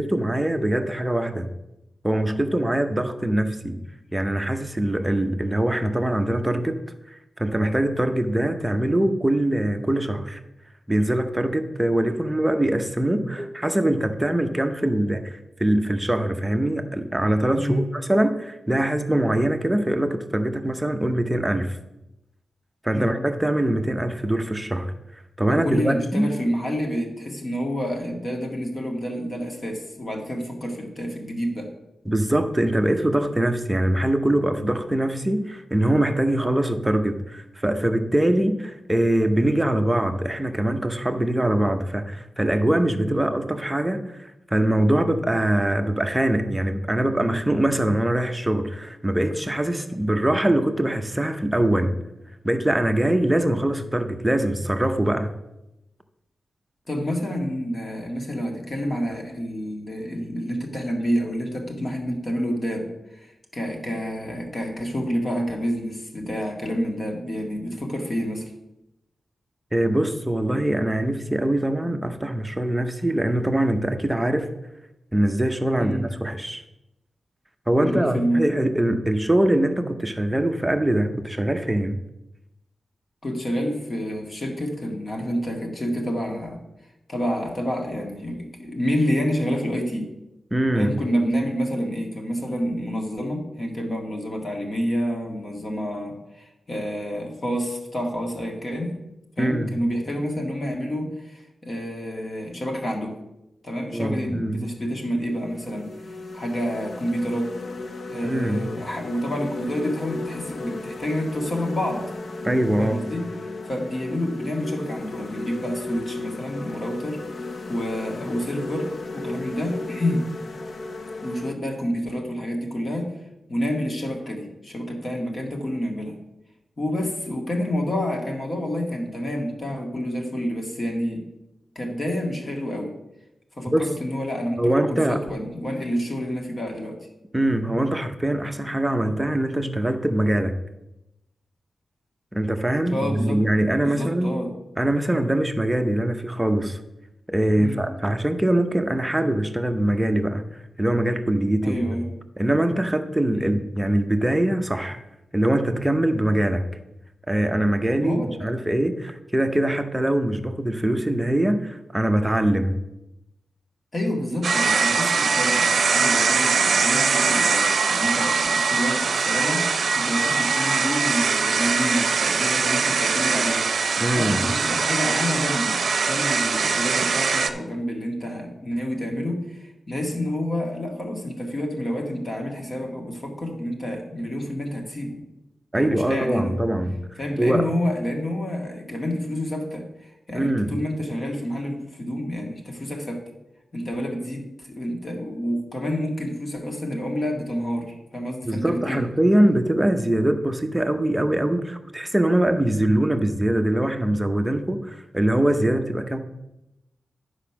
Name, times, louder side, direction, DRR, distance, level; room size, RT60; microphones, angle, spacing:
voice 1, 0.0-1.5 2.0-3.8 4.1-6.8 7.1-10.4 10.9-21.8 22.8-24.9 25.4-26.3 32.1-51.9 52.4-55.3 69.7-74.5 75.1-76.6 77.7-82.0 90.5-91.0 99.4-99.7 103.9-104.6 108.2-108.6 112.4-113.1 133.7-133.9 134.6-135.2 137.3-140.5 142.3-144.3 144.8-146.8 147.3-150.4 150.8-152.0 152.4-155.0 155.3-156.6 157.3-162.8 174.0-174.5 185.7-186.9 187.4-187.7 190.3-190.7 198.4-206.2, right 1 dB, 10° right, 7 dB, 0.7 m, -23 dB
voice 2, 25.5-31.7 43.0-43.3 56.9-68.5 75.8-76.0 77.8-78.4 83.2-86.6 87.1-90.1 90.7-99.0 99.4-103.2 103.6-107.5 108.1-112.1 112.8-113.3 113.7-117.2 117.7-120.2 121.2-123.2 123.5-126.2 126.8-131.2 131.8-132.9 133.6-137.1 142.9-143.4 143.8-144.6 147.6-147.8 151.6-152.1 153.3-153.6 158.0-158.5 163.9-169.7 170.0-173.7 174.1-175.8 176.0-185.2 185.8-186.5 187.2-193.2 193.7-199.1, equal, 35° left, 2 dB, 1.8 m, -28 dB
sound 1, 104.6-104.8 105.4-121.5, left 2 dB, 60° left, 0.6 m, -35 dB
sound 2, 164.4-177.5, right 5 dB, 65° right, 0.6 m, -22 dB
10.5 x 5.1 x 5.9 m, 0.92 s
wide cardioid pair, 130°, 0 cm